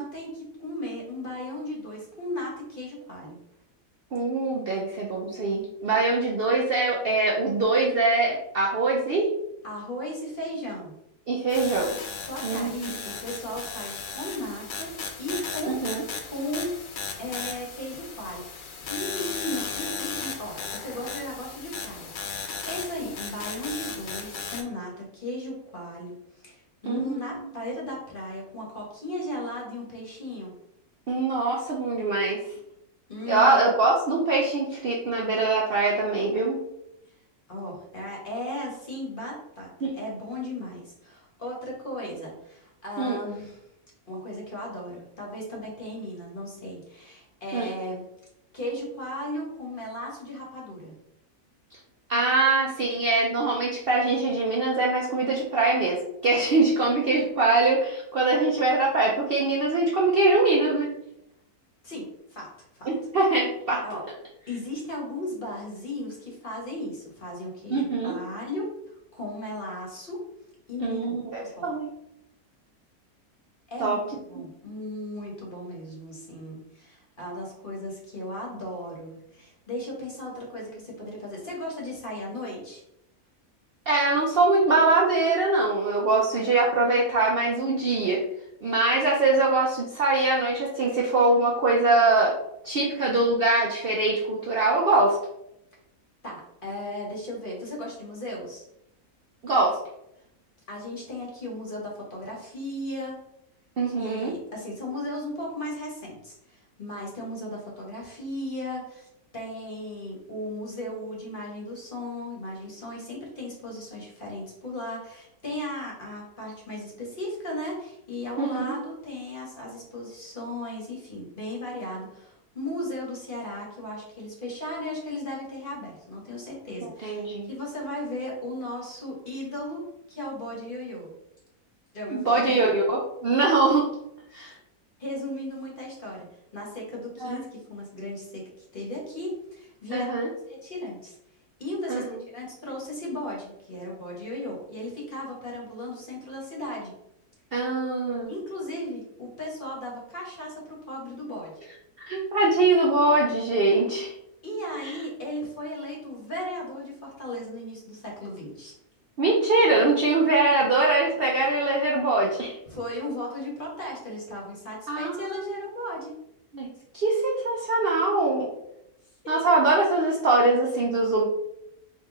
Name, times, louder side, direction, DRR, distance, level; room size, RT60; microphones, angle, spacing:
voice 1, 0.0-3.4 9.6-10.9 12.2-14.9 15.2-15.8 16.2-16.7 17.2-30.5 33.1-33.7 37.5-39.7 40.0-43.6 44.1-48.1 48.5-51.0 61.8-62.5 62.7-62.9 63.8-64.0 64.5-68.7 69.1-70.2 70.7-71.1 71.4-71.7 73.7-82.8 96.2-98.7 100.7-103.2 103.9-109.1 109.3-129.8 130.1-131.1 131.9-132.7 134.3-134.5 135.0-136.3 136.5-140.1 140.5-141.2 141.6-142.0 142.3-146.9 148.3-151.6 154.4-158.7 162.7-166.2 169.2-169.5, left 1 dB, 40° left, -2 dB, 1.1 m, -36 dB
voice 2, 4.1-9.3 11.3-11.9 12.4-12.9 15.7-16.0 26.9-27.5 31.1-32.4 33.3-36.6 39.8-39.9 43.0-43.2 47.5-47.7 52.1-56.0 56.2-60.9 62.9-63.8 67.7-68.2 70.8-71.9 73.8-74.0 83.9-88.2 88.6-92.3 92.6-95.2 99.4-99.8 103.8-104.3 118.4-118.7 127.0-127.5 132.1-133.9 134.3-134.5 137.2-137.4 139.9-140.3 141.9-142.2 147.5-148.3 152.0-154.1 154.8-154.9 159.2-162.6 164.9-165.4 166.5-166.7 166.9-168.5 169.3-171.3, right 3 dB, 60° right, -2 dB, 0.6 m, -23 dB
sound 1, 11.5-24.6, left 5 dB, 85° left, 0.4 m, -36 dB
3.6 x 3.0 x 3.5 m, 0.82 s
omnidirectional pair, 1.6 m